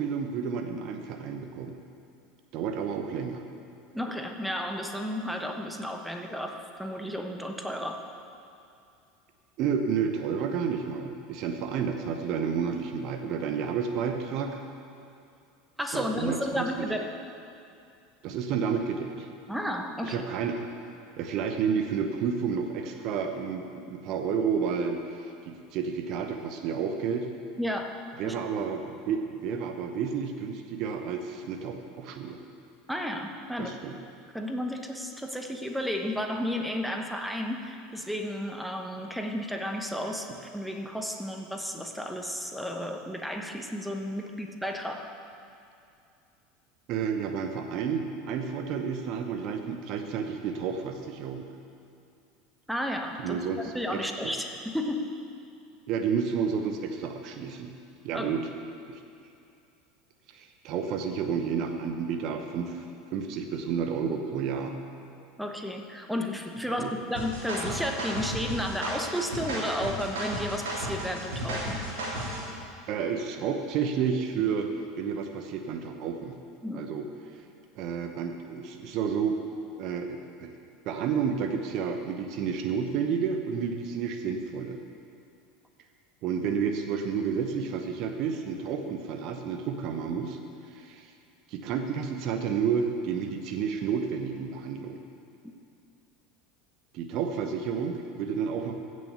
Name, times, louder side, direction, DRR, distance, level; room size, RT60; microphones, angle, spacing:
voice 1, 0.0-1.8 2.5-3.4 9.6-14.6 15.9-16.9 18.2-19.3 20.0-20.7 21.2-27.3 28.2-32.4 33.6-34.0 46.9-51.5 53.2-54.3 55.9-57.7 58.0-58.5 58.9-59.0 60.3-62.8 63.1-64.7 66.8-66.9 72.9-74.7 75.0-76.3 76.7-77.1 77.7-79.4 79.8-80.5 80.8-84.8 86.2-90.4 90.7-91.1 91.5-95.0 96.9-98.7, right 6 dB, 45° right, 6 dB, 0.9 m, -31 dB
voice 2, 3.9-8.0 15.8-17.1 19.5-20.2 27.6-27.9 28.2-28.4 32.9-33.7 34.3-45.1 52.7-53.4 53.7-55.1 58.1-58.3 65.4-71.8 76.6-76.8 95.4-95.5, equal, ahead, 4 dB, 1.1 m, -33 dB
sound 1, 67.2-72.5, right 1 dB, 60° right, 3.0 m, -34 dB
16.0 x 6.5 x 7.0 m, 2.5 s
figure-of-eight pair, 75°, 0 cm